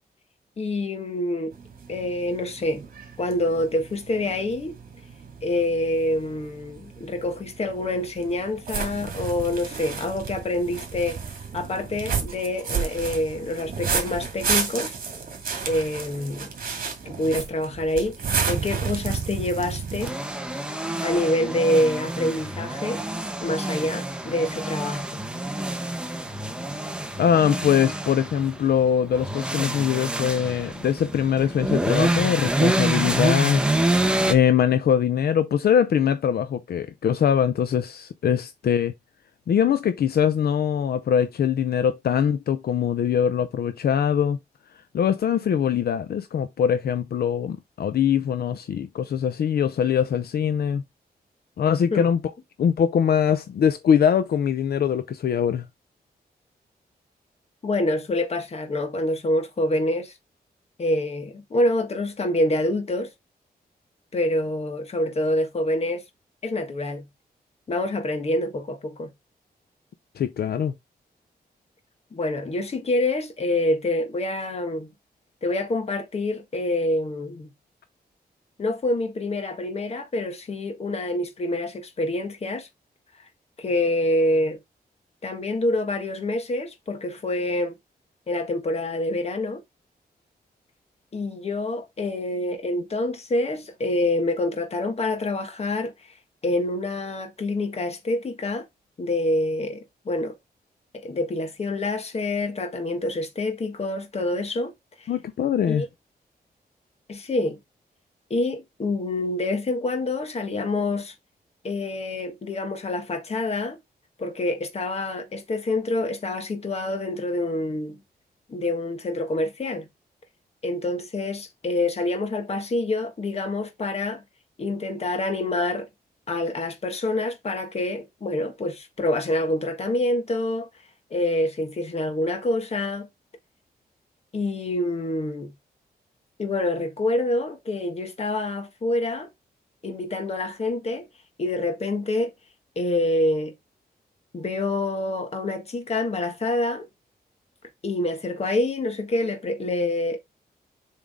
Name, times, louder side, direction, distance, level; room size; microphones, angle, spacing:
voice 1, 0.6-1.5 1.9-2.8 3.2-4.8 5.4-11.2 11.5-14.9 15.7-16.5 17.0-18.2 18.5-20.1 21.0-23.0 23.4-25.2 51.9-52.1 57.6-60.1 60.8-63.1 64.1-66.0 66.4-67.0 67.7-69.1 72.1-74.9 75.4-77.5 78.6-82.7 83.6-84.6 85.2-87.7 88.3-89.6 91.1-96.1 96.4-98.6 99.0-100.3 101.0-104.7 105.0-105.1 105.7-105.9 107.1-107.6 108.3-111.1 111.6-113.8 114.2-118.0 118.5-119.9 120.6-124.2 124.6-125.9 126.3-130.7 131.1-133.1 134.3-135.5 136.4-139.3 139.8-141.1 141.4-142.3 142.7-143.5 144.3-146.9 147.8-150.2, left 1 dB, 40° left, 1.5 m, -26 dB
sound 1, 1.5-20.1, right 5 dB, 60° right, 2.4 m, -32 dB
sound 2, 20.0-34.3, right 1 dB, 5° right, 0.9 m, -27 dB
voice 2, 27.2-33.6 34.3-38.9 39.5-44.4 44.9-50.8 51.6-52.2 52.6-55.7 70.2-70.7 105.1-105.9, left 8 dB, 75° left, 0.6 m, -22 dB
7.3 x 3.7 x 3.7 m
wide cardioid pair, 165°, 17 cm